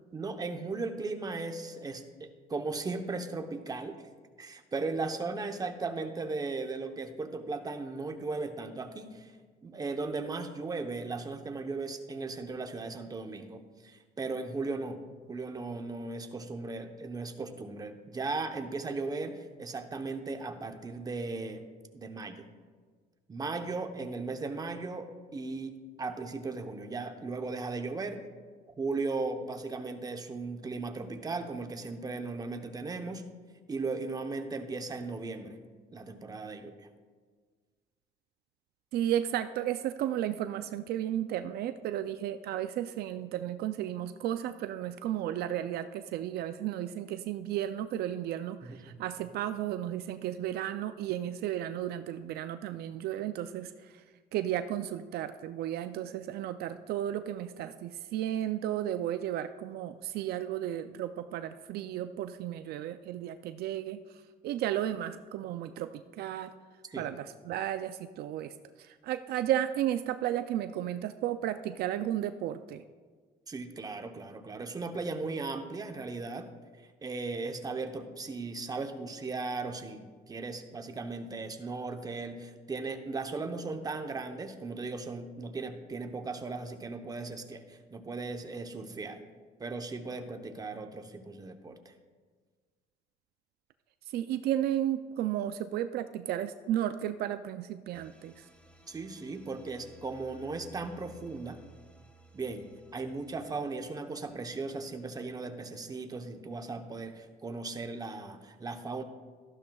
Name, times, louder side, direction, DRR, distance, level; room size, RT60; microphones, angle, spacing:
voice 1, 0.1-4.0 4.4-9.3 9.6-15.0 15.3-21.6 21.9-22.5 23.3-28.2 28.8-33.2 33.7-35.6 35.9-36.9 48.6-49.0 66.9-67.1 73.5-76.5 76.8-89.2 89.6-91.9 98.9-101.6 102.3-102.7 102.9-109.0, right 3 dB, 20° right, 6 dB, 0.8 m, -37 dB
voice 2, 38.9-54.0 54.3-64.0 64.4-66.5 66.9-68.5 68.8-72.8 94.1-98.5, right 11 dB, 70° right, 10 dB, 0.4 m, -33 dB
sound 1, 97.9-105.1, right 3 dB, 5° left, 1.1 m, -57 dB
13.0 x 11.5 x 2.3 m, 1.5 s
cardioid pair, 110°, 17 cm